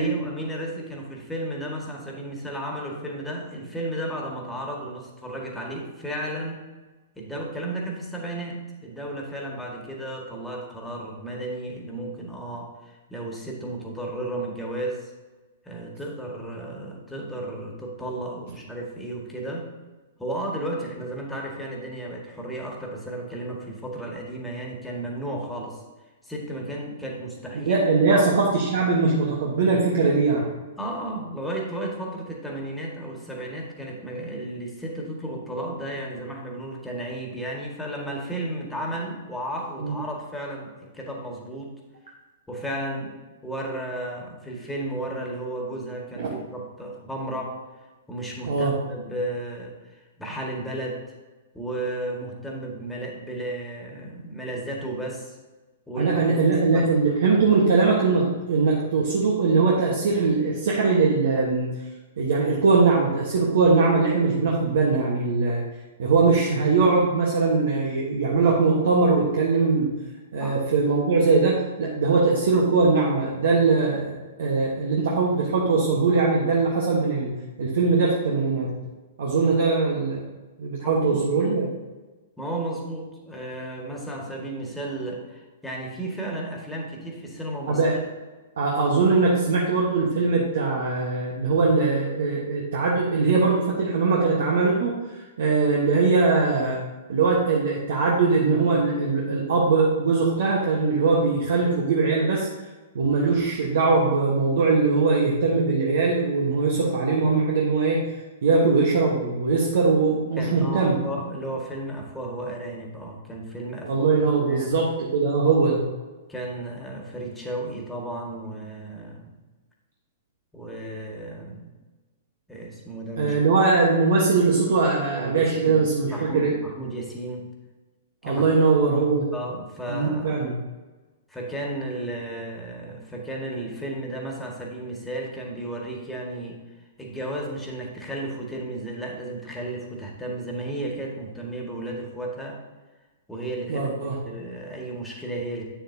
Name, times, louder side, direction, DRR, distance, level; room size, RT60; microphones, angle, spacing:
voice 1, 0.0-6.6 7.1-15.1 15.6-19.7 20.2-25.8 26.2-27.8 28.1-28.3 30.8-41.7 42.5-43.1 43.4-47.6 48.1-51.0 51.5-55.4 55.9-56.9 70.4-70.6 80.8-81.5 82.4-87.8 110.4-114.1 114.5-114.7 116.3-119.3 120.5-121.7 122.5-123.4 125.1-125.8 126.1-127.5 128.2-128.5 128.9-130.5 131.3-136.6 137.0-142.6 143.3-145.6, right 1 dB, 5° left, -2 dB, 1.8 m, -33 dB
voice 2, 27.7-30.5 39.8-39.9 46.2-46.3 48.5-48.7 56.0-61.7 62.2-65.6 66.0-69.9 70.3-77.3 77.6-78.7 79.2-80.2 80.6-81.7 87.7-87.9 88.6-96.8 97.1-102.5 102.9-108.0 108.4-111.0 113.8-115.8 123.2-126.5 128.2-129.3 129.9-130.5 143.7-144.2, right 4 dB, 60° right, -2 dB, 1.3 m, -21 dB
8.6 x 7.6 x 2.8 m, 1.2 s
figure-of-eight pair, 110°, 0 cm